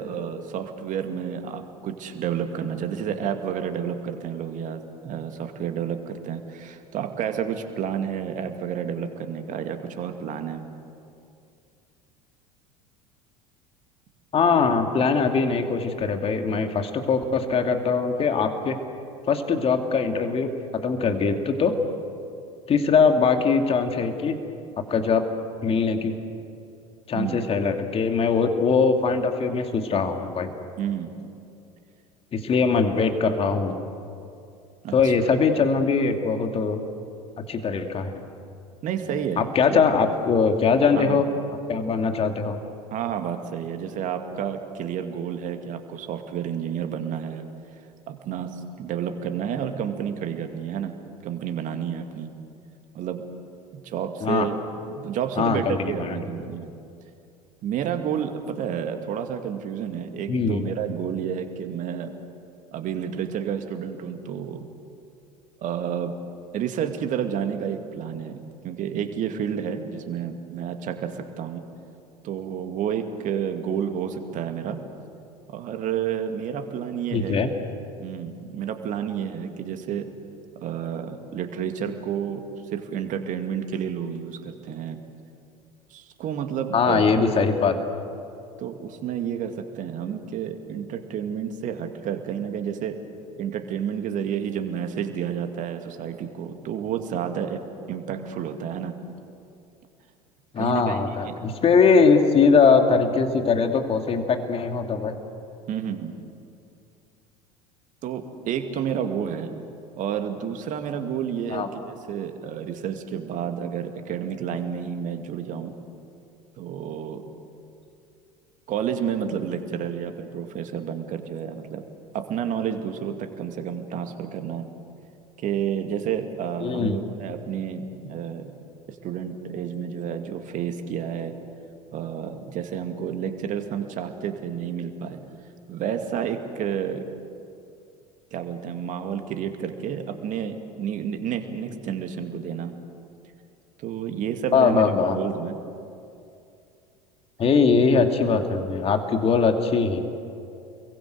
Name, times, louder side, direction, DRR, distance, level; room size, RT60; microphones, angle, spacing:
voice 1, 0.0-10.7 27.1-27.4 30.8-31.1 34.8-35.1 38.8-39.8 41.0-41.2 42.9-47.5 48.1-50.9 51.2-52.3 52.9-53.3 53.7-54.5 54.9-56.7 57.6-62.1 62.7-64.6 65.6-66.1 66.5-71.6 72.2-74.8 75.5-77.4 78.0-80.1 80.6-82.4 82.7-85.0 85.9-87.1 88.6-93.0 93.4-97.6 97.9-99.0 100.6-101.3 105.7-106.1 108.0-109.5 110.0-115.7 116.6-117.2 118.7-121.8 122.1-124.7 125.4-128.5 128.9-131.3 131.9-135.2 135.7-137.0 138.3-142.7 143.8-145.6, right 8 dB, 40° right, 6 dB, 2.4 m, -30 dB
voice 2, 14.3-18.8 19.3-20.5 20.8-21.7 22.7-24.4 24.9-25.2 25.6-26.1 27.1-30.5 32.3-33.7 34.9-36.8 37.5-38.1 39.4-41.3 41.7-42.6 54.2-54.5 55.4-56.1 60.3-60.7 77.1-77.5 86.7-87.7 100.5-105.1 111.5-111.7 126.6-127.0 144.5-145.2 147.4-150.0, left 5 dB, 30° left, 6 dB, 2.4 m, -21 dB
30.0 x 22.5 x 8.1 m, 2.6 s
figure-of-eight pair, 75°, 20 cm